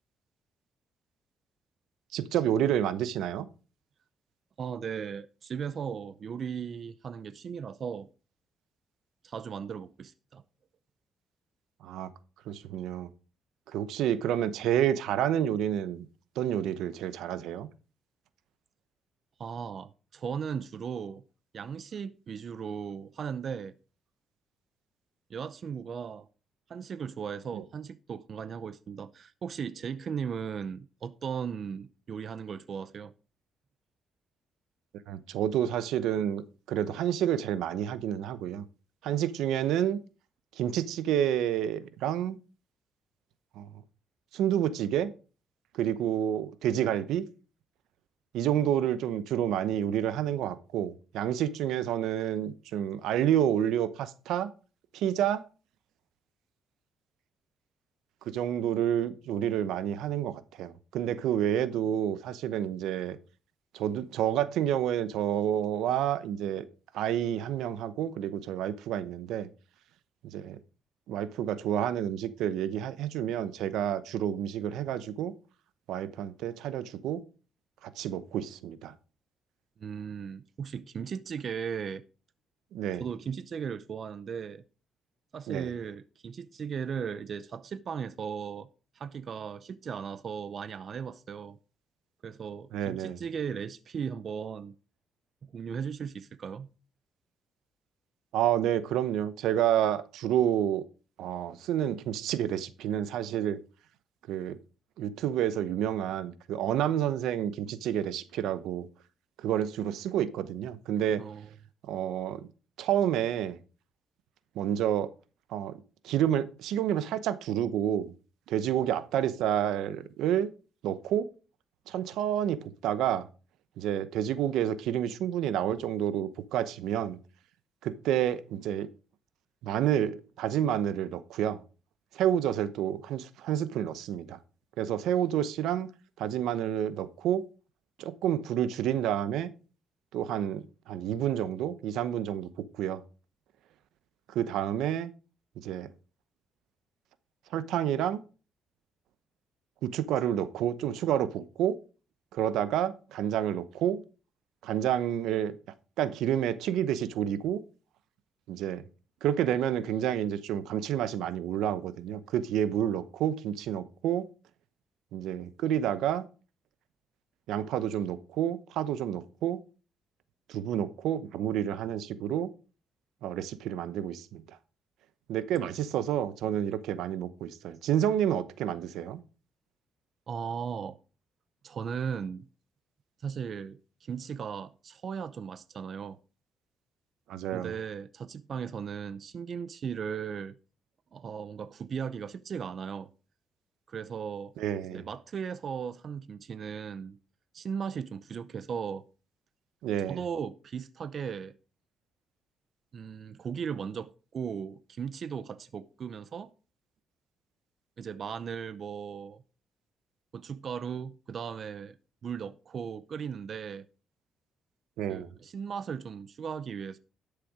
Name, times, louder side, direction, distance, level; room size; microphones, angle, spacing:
voice 1, 2.1-3.4 11.8-12.1 12.5-13.1 13.7-16.1 16.4-17.7 27.5-27.6 35.1-38.6 39.0-40.0 40.6-42.4 43.6-43.7 44.3-45.1 45.7-47.2 48.3-54.5 54.9-55.4 58.3-63.2 63.7-66.6 66.9-69.5 70.2-70.6 71.1-75.3 75.9-77.2 77.8-78.9 82.7-83.0 85.5-85.7 92.7-93.2 98.3-100.8 101.2-103.6 104.3-104.6 105.0-108.9 109.4-111.2 111.8-112.5 112.8-113.6 114.6-115.1 115.5-115.7 116.0-118.1 118.5-120.5 120.8-121.3 121.9-123.3 123.8-127.2 127.8-128.9 129.6-131.6 132.1-134.4 134.8-135.9 136.2-137.4 138.0-139.5 140.1-142.5 142.8-143.0 144.3-145.1 145.6-145.9 147.5-148.2 149.8-151.8 152.3-154.0 154.6-155.5 156.0-157.6 158.5-158.8 159.2-164.3 165.1-166.2 167.5-169.6 170.5-172.5 173.2-174.4 175.3-179.2 187.3-187.7 194.6-195.0 199.8-200.2 215.0-215.3, right 10 dB, 85° right, 0.8 m, -29 dB
voice 2, 4.6-8.1 9.2-10.4 19.4-21.2 21.5-23.7 25.3-26.3 26.7-33.1 79.8-82.0 82.9-84.6 85.3-88.7 88.9-91.6 92.2-94.8 95.4-96.7 111.2-111.5 180.3-181.0 181.6-182.5 183.2-186.2 187.5-190.6 191.1-193.1 193.9-194.5 194.9-197.2 197.5-199.1 200.1-201.5 202.9-206.5 208.0-209.4 210.3-212.0 212.2-213.9 215.1-217.0, right 7 dB, 55° right, 0.6 m, -37 dB
11.5 x 6.8 x 4.8 m
cardioid pair, 90°, 0 cm